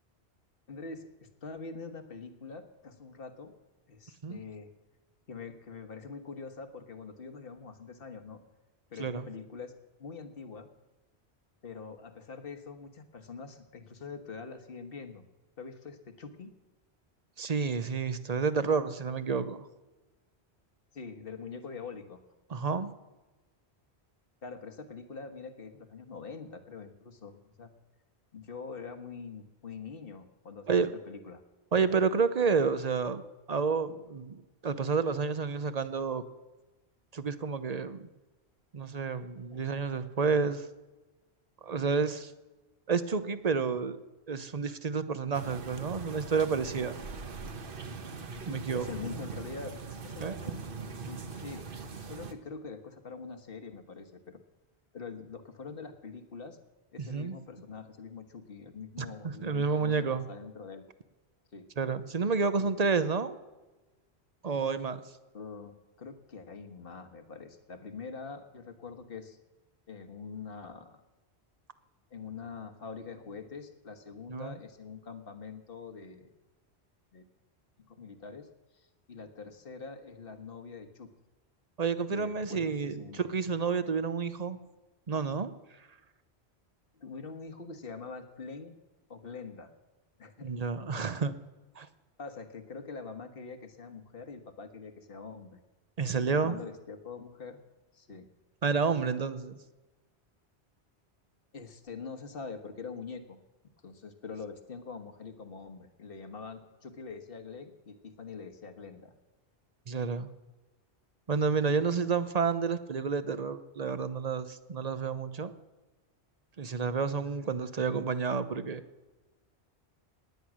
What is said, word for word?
Andrés, estaba viendo una película hace un rato, Ujú. este, que me, que me parece muy curiosa porque, bueno, tú y yo nos llevamos bastantes años, ¿no? Pero esta Claro. película es muy antigua, pero a pesar de eso, muchas personas, incluso de tu edad, la siguen viendo. ¿Tú has visto este Chucky? Sí, sí, esto es de terror, si no me equivoco. Sí, del muñeco diabólico. Ajá. Claro, pero esa película, mira que es de los años noventa, creo, incluso. O sea, yo era muy, muy niño cuando salió esta Oye, película. oye, pero creo que, o sea, hago, al pasar de los años han ido sacando Chucky es como que, no sé, diez años después. O sea, es, es Chucky, pero es- son distintos personajes, pues, ¿no? Es una historia parecida, no me Es el equivoco. mismo en realidad, es, es el ¿Eh? mismo. Sí, solo que creo que después sacaron una serie, me parece, pero, pero el- los que fueron de las películas es el Ujú. mismo personaje, es el mismo Chucky, el mismo, el El mismo mismo demonio que está muñeco. dentro de él. Sí. Claro. Si no me equivoco son tres, ¿no? ¿O hay más? Uh, creo que hay más, me parece. La primera, yo recuerdo que es en una, en una fábrica de juguetes. La segunda No. es en un campamento de, de chicos militares. Y la tercera es la novia de Chucky, Oye, confírmame que fue si Chucky y asesinada. su novia tuvieron un hijo. No, ¿no? Tuvieron un hijo que se llamaba Glenn o Glenda. Ya. Pasa, es que creo que la mamá quería que sea mujer y el papá quería que sea hombre. ¿Y Entonces la mamá lo salió? vestía como mujer, sí. Ah, era hombre entonces. Este, no se sabe porque era un muñeco. Entonces, pero lo vestían como mujer y como hombre. Y le llamaban, Chucky le decía Glenn y Tiffany le decía Glenda. Claro. Bueno, mira, yo no soy tan fan de las películas de terror. La verdad no las, no las veo mucho. Y si las veo son cuando estoy acompañado porque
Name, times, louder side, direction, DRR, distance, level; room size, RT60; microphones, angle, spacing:
voice 1, 0.7-3.5 3.9-4.7 5.3-8.4 8.9-10.7 11.6-15.2 15.6-16.5 20.9-22.2 24.4-27.7 28.3-31.4 39.5-39.6 48.5-49.7 50.0-50.6 50.9-51.7 52.1-54.4 54.9-56.6 56.9-60.9 61.5-61.7 62.5-62.7 65.3-69.4 69.9-71.0 72.1-76.3 77.1-77.3 77.8-78.5 78.7-81.1 82.1-83.3 86.9-88.7 89.1-89.7 90.2-90.9 92.2-95.6 96.1-97.6 97.9-98.3 101.5-103.4 103.8-109.1, left 5 dB, 60° left, 7 dB, 1.6 m, -44 dB
voice 2, 17.4-19.7 22.5-22.9 30.7-30.9 31.7-33.2 33.5-36.2 37.1-38.1 38.7-40.7 41.6-42.3 42.9-44.0 44.3-47.0 48.5-48.9 50.2-50.4 57.0-57.4 59.0-60.2 61.8-63.4 64.4-65.0 74.3-74.5 81.8-84.6 85.1-85.5 90.4-91.3 91.8-91.9 96.0-96.6 98.6-99.6 109.9-110.3 111.3-115.5 116.6-118.8, right 5 dB, 40° right, 12 dB, 0.8 m, -30 dB
sound 1, 45.3-52.3, right 4 dB, 55° right, 1.2 m, -41 dB
18.5 x 10.5 x 6.2 m, 1.2 s
omnidirectional pair, 1.1 m